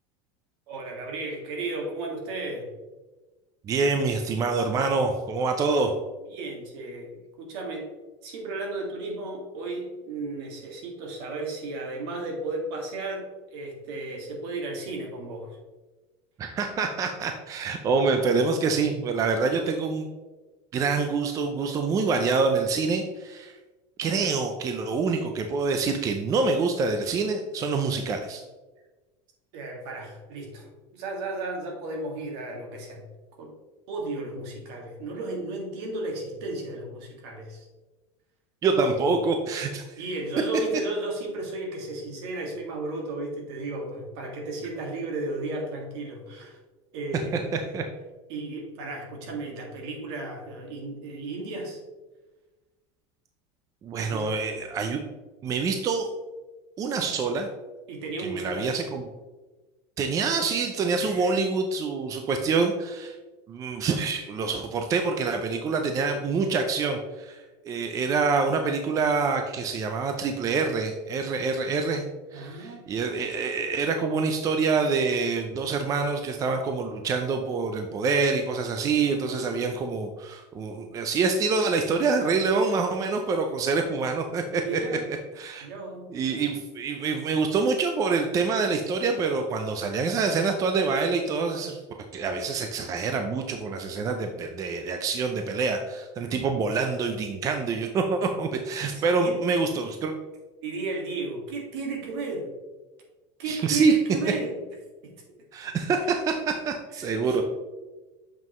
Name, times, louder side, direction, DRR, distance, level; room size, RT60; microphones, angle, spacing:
voice 1, 0.7-2.7 6.3-7.9 8.2-15.6 29.5-33.1 33.4-33.5 33.9-37.7 38.8-39.1 40.0-46.6 46.9-47.7 48.3-51.8 54.0-54.3 57.9-58.8 61.0-61.4 72.3-72.9 84.5-85.1 85.6-86.1 93.9-94.1 96.2-96.3 98.8-99.4 100.6-102.5 103.4-104.6 105.0-105.1 106.0-106.2 106.9-107.4, right 2 dB, 70° right, 0 dB, 2.1 m, -34 dB
voice 2, 3.6-5.9 16.4-20.1 20.7-23.6 24.0-28.4 38.6-39.8 47.7-47.8 53.8-55.0 55.4-56.1 56.8-57.5 58.2-59.0 60.0-63.2 63.5-84.8 85.4-85.7 86.1-91.8 92.1-100.1 103.5-104.0 105.5-107.4, right 4 dB, 25° right, 5 dB, 0.5 m, -26 dB
7.5 x 5.6 x 3.1 m, 1.2 s
supercardioid pair, 155°, 14 cm